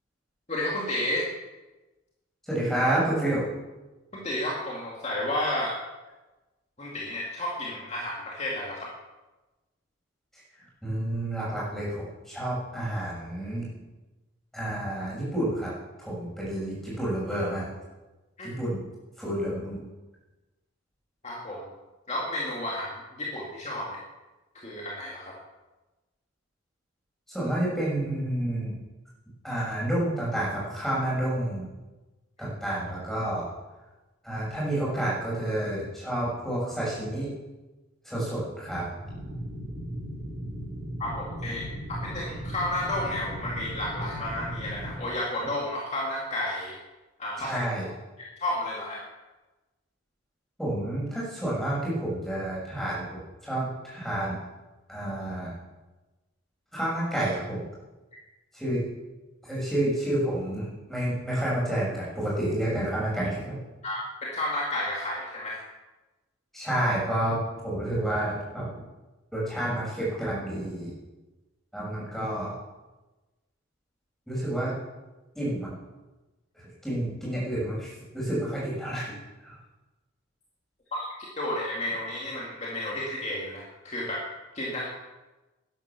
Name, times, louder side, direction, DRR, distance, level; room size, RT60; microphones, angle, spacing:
voice 1, 0.5-1.3 4.1-5.8 6.8-8.9 18.4-18.5 21.2-21.7 22.1-24.0 24.5-25.3 41.0-46.7 47.2-47.6 48.4-49.1 63.8-65.6 80.9-81.1 81.4-84.3 84.5-84.9, left 1 dB, 30° left, -4 dB, 2.2 m, -32 dB
voice 2, 2.4-3.4 10.8-13.6 14.5-15.7 16.0-17.7 18.4-18.8 19.2-19.8 27.3-28.8 29.4-31.7 32.4-33.5 34.2-37.3 38.0-38.9 47.4-47.9 50.6-54.4 54.9-55.5 56.7-57.6 58.5-58.9 59.4-63.6 66.5-68.8 69.3-70.9 71.7-72.5 74.3-74.8 75.3-75.7 76.5-79.1 79.4-79.6, right 1 dB, ahead, -6 dB, 6.4 m, -29 dB
sound 1, 39.0-44.9, equal, 50° right, 5.1 m, -37 dB
13.0 x 11.0 x 6.9 m, 1.1 s
head